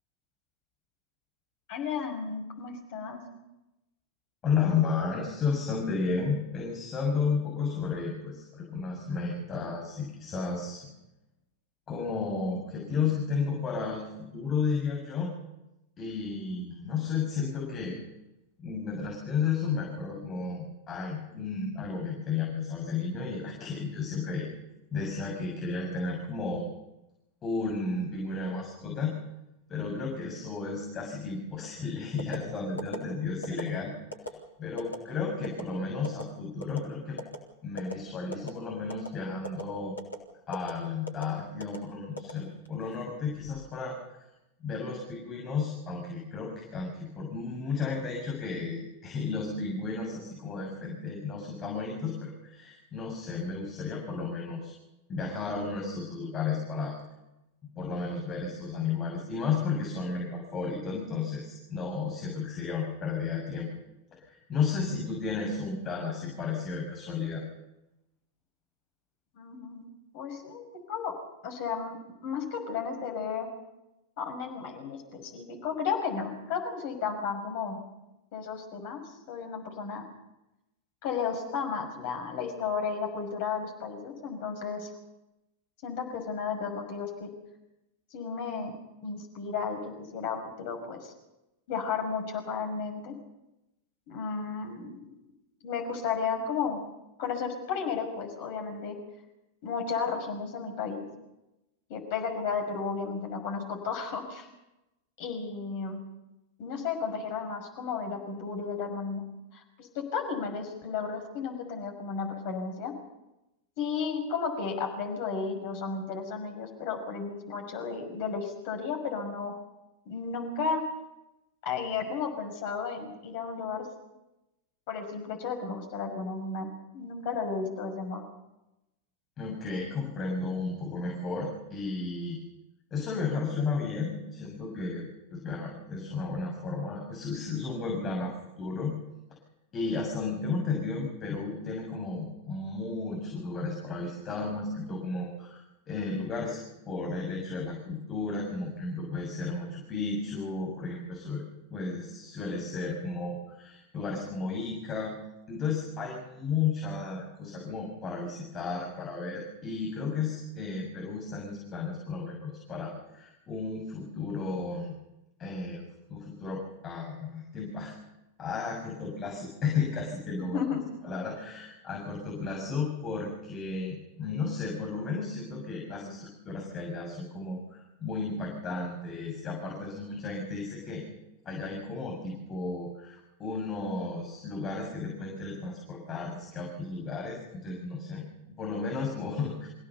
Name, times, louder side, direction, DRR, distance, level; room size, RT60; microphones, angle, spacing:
voice 1, 1.7-3.2 69.3-69.9 70.1-71.2 71.4-73.5 74.2-77.8 78.3-79.0 79.3-80.0 81.0-84.9 85.8-87.3 88.1-88.7 89.0-91.1 91.7-93.1 94.1-95.0 95.6-96.8 97.2-98.9 99.6-101.1 101.9-104.5 105.2-106.0 106.6-109.2 109.5-112.9 113.8-119.6 120.1-120.8 121.6-123.9 124.9-128.2 170.5-170.8, left 5 dB, 50° left, 4 dB, 5.9 m, -33 dB
voice 2, 4.4-10.9 11.9-15.3 16.0-18.0 18.6-24.5 24.9-26.7 27.4-29.2 29.7-33.9 34.2-37.2 37.6-39.9 40.5-44.0 44.6-54.7 55.1-57.0 57.7-63.7 64.1-67.4 129.4-132.4 132.9-138.3 138.6-138.9 139.7-151.4 151.7-155.1 155.5-165.0 165.4-167.9 168.4-170.8 171.0-181.0 181.4-189.7, left 4 dB, 25° left, -1 dB, 6.6 m, -33 dB
sound 1, 32.2-32.4 32.8-33.0 33.4-33.7 34.1-34.3 34.8-35.0 35.4-35.6 36.0-36.2 36.6-36.8 37.2-37.4 37.8-37.9 38.3-38.6 38.9-39.1 39.4-39.6 40.0-40.2 40.5-40.7 41.1-41.3 41.6-41.8 42.2-42.8 43.2-43.5, equal, 80° left, 3.7 m, -36 dB
28.0 x 16.5 x 7.0 m, 0.93 s
figure-of-eight pair, 90°, 0 cm